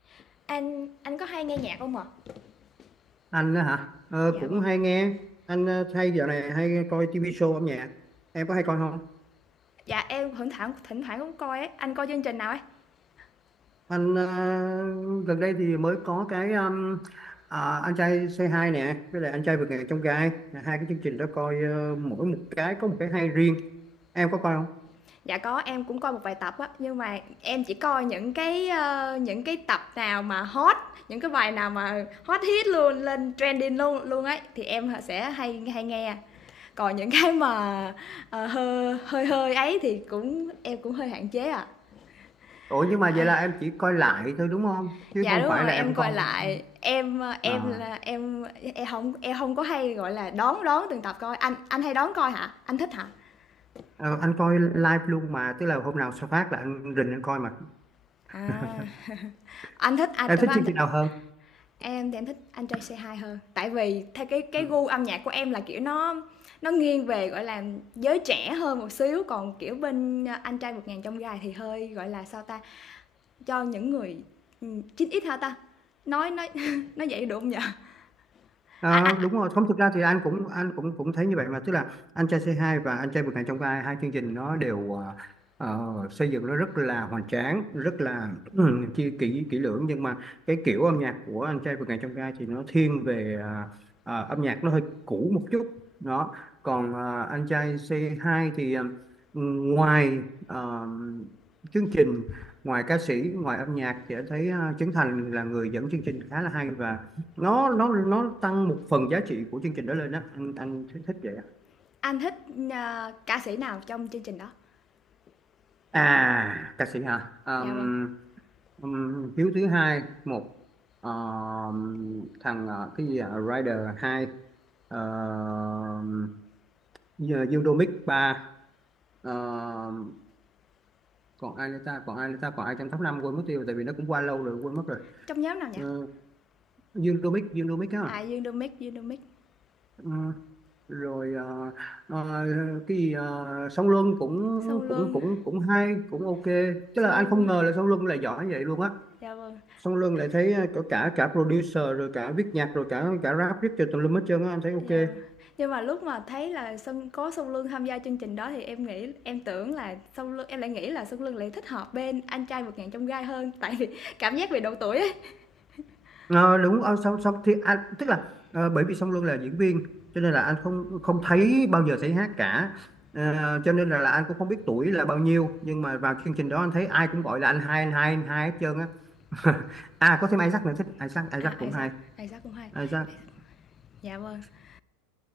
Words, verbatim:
Anh anh có hay nghe nhạc không ạ? Anh á hả? Ờ, Dạ Cũng vâng. hay nghe. Anh ờ, hay dạo này hay coi ti vi show âm nhạc. Em có hay coi không? Dạ em thỉnh thoảng thỉnh thoảng cũng coi ấy. Anh coi chương trình nào ấy? Anh ờ, gần đây thì mới có cái um, à, anh trai Say Hi nè, với lại anh trai vượt ngàn chông gai. Hai cái chương trình đó coi ờ, mỗi một cái có một cái hay riêng. Em có coi không? Dạ có, em cũng coi một vài tập á, nhưng mà em chỉ coi những cái ờ, những cái tập nào mà hot, những cái bài nào mà hot hit luôn, lên trending luôn luôn ấy thì em sẽ hay hay nghe. Còn những cái mà ờ, hơi hơi hơi ấy thì cũng em cũng hơi hạn chế à. Ủa nhưng mà vậy là em chỉ coi lại thôi đúng không? Chứ Dạ không đúng phải rồi, là em em coi coi. lại. Em ờ, em À. là em em không em không có hay gọi là đón đón từng tập coi. Anh anh hay đón coi hả? Anh thích hả? Ờ, anh coi live luôn mà, tức là hôm nào sao phát là anh rình anh coi mà. À. Anh thích anh Em thích anh chương trình nào hơn? Em thì em thích Anh Trai Say Hi hơn. Tại vì theo cái cái gu âm nhạc của em là kiểu nó nó nghiêng về gọi là giới trẻ hơn một xíu, còn kiểu bên Anh Trai Vượt Ngàn Chông Gai thì hơi gọi là sao ta, cho những người ừ, chín x hả ta, nói nói nói vậy được không nhỉ? À, à, đúng rồi, không, thực ra thì anh cũng anh cũng cũng thấy như vậy mà, tức là anh trai c hai và anh trai vượt ngàn chông gai, hai chương trình nó đều ờ, ờ, xây dựng nó rất là hoành tráng, rất là chi kỹ kỹ lưỡng, nhưng mà cái kiểu âm nhạc của anh trai vượt ngàn chông gai thì nó thiên về à, à, âm nhạc nó hơi cũ một chút đó. Còn à, anh trai c hai thì à, ngoài à, chương trình, ngoài ca sĩ, ngoài âm nhạc thì anh thấy uh, Trấn Thành là người dẫn chương trình khá là hay, và nó nó nó tăng một phần giá trị của chương trình đó lên đó, anh anh thích, thích vậy á. anh thích ờ, ca sĩ nào trong chương trình đó? À, ca sĩ hả? Dạ vâng. Ờm, ừm, Hiếu thứ hai một, ờm, thằng ờ, cái gì à? Rider hai, uh, Eudomic ba, còn ai nữa ta còn ai nữa ta còn ai trong top năm quên mất tiêu, tại vì nó cũng qua lâu rồi quên mất rồi. Trong nhóm nào nhỉ? uh, Eudomic Eudomic á. À, Undomic Undomic. Ờ, rồi ờ, ờ, cái gì ờ, Song Luân cũng Song cũng Luân. cũng cũng hay, cũng ok, tức là anh không ngờ là Song Luân lại giỏi vậy luôn á. Dạ vâng. Song Luân lại thấy ờ, có cả cả producer, rồi cả viết nhạc, rồi cả cả rap, viết cho tùm lum hết trơn á, anh thấy Dạ. ok. Nhưng mà lúc mà thấy là Song có Song Luân tham gia chương trình đó thì em nghĩ em tưởng là Song Luân em lại nghĩ là Song Luân lại thích hợp bên Anh Trai Vượt Ngàn Chông Gai hơn, tại vì cảm giác về độ tuổi ấy. Ờ, đúng, ờ, xong xong thì anh tức là ờ, bởi vì Song Luân là diễn viên, cho nên là anh không không thấy bao giờ thấy hát cả. Ờ, cho nên là, là anh cũng không biết tuổi là bao nhiêu, nhưng mà vào chương trình đó anh thấy ai cũng gọi là anh hai, anh hai, anh hai hết trơn á. À, có thêm Isaac nữa, thích Isaac, À, Isaac cũng Isaac, hay. Isaac cũng hay. Isaac. Dạ vâng.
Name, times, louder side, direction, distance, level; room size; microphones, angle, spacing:
voice 1, 0.5-2.4 4.3-4.7 9.9-12.6 25.1-43.4 45.0-53.1 53.8-53.9 58.3-60.7 61.8-73.0 73.5-74.3 74.6-75.6 76.1-78.0 78.7-79.2 104.1-104.2 112.0-114.5 117.6-117.9 135.3-135.8 138.1-139.2 144.7-145.3 147.1-147.5 149.2-149.8 154.8-155.2 155.6-165.3 165.8-166.3 181.4-181.9 182.2-183.0 184.0-184.4 184.7-184.8, left 8 dB, 30° left, 0.4 m, -30 dB
voice 2, 3.3-5.2 5.5-7.9 8.3-9.0 13.9-23.6 24.1-24.7 42.7-46.6 47.5-47.8 54.0-57.5 58.3-58.7 60.3-61.1 64.6-64.7 78.8-85.3 85.6-93.7 94.1-95.7 96.0-98.9 99.3-101.3 101.7-107.0 107.4-111.4 115.9-118.1 118.8-120.4 121.0-124.3 124.9-126.3 127.2-128.5 129.2-130.1 131.4-135.0 135.8-136.1 136.9-138.1 140.0-140.4 140.9-148.9 149.8-155.1 166.3-168.2 168.5-169.8 170.1-172.9 173.1-178.9 179.3-181.9 182.7-183.1, right 2 dB, 10° right, 0.7 m, -26 dB
18.0 x 11.0 x 2.4 m
hypercardioid pair, 110°, 0 cm